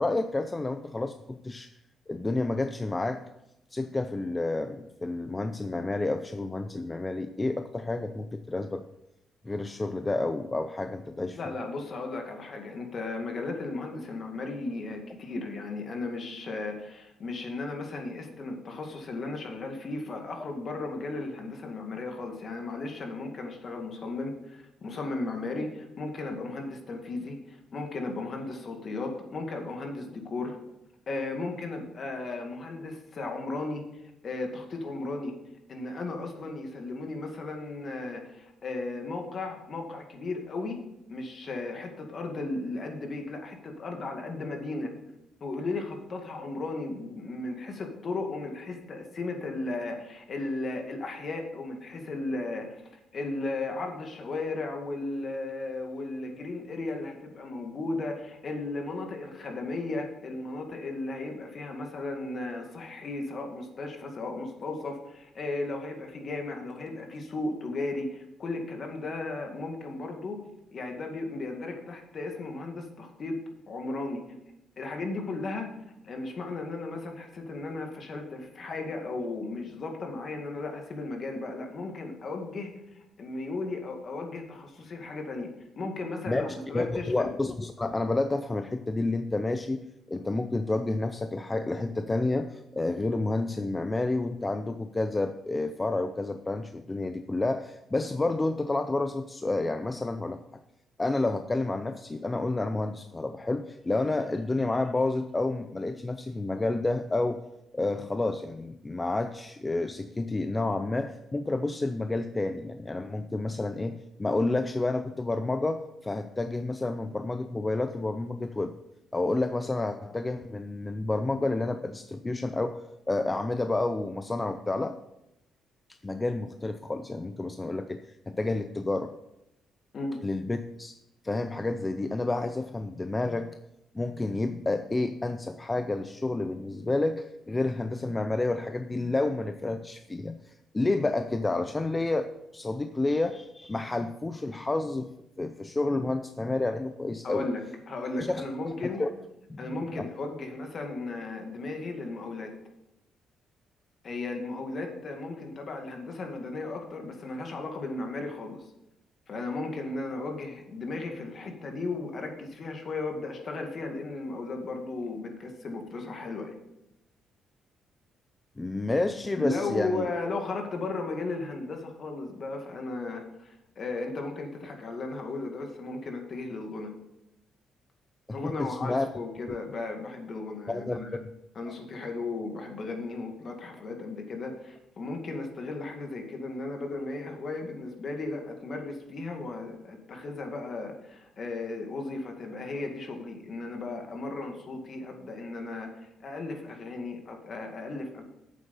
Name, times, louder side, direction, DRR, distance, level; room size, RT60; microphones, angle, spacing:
voice 1, 0.0-1.7 2.1-3.2 3.7-8.8 9.4-11.4 86.3-100.4 101.0-107.4 107.7-118.7 119.1-125.0 126.0-129.1 130.2-130.9 131.2-133.5 133.9-145.1 145.4-147.5 148.2-148.7 149.0-149.1 149.5-150.0 168.6-170.1 178.3-179.1 180.7-181.2, left 2 dB, 20° left, 8 dB, 0.5 m, -30 dB
voice 2, 11.3-30.6 31.1-33.8 34.2-35.3 35.7-40.8 41.1-44.9 45.4-52.7 52.9-70.4 70.7-73.4 73.7-74.2 74.8-75.7 76.0-85.5 85.8-87.3 129.9-130.2 147.2-149.0 149.6-152.5 154.0-158.6 159.3-166.5 169.4-176.9 178.3-181.1 181.6-198.2, left 3 dB, 50° left, 3 dB, 2.1 m, -35 dB
8.4 x 7.7 x 5.5 m, 0.87 s
cardioid pair, 90°, 0 cm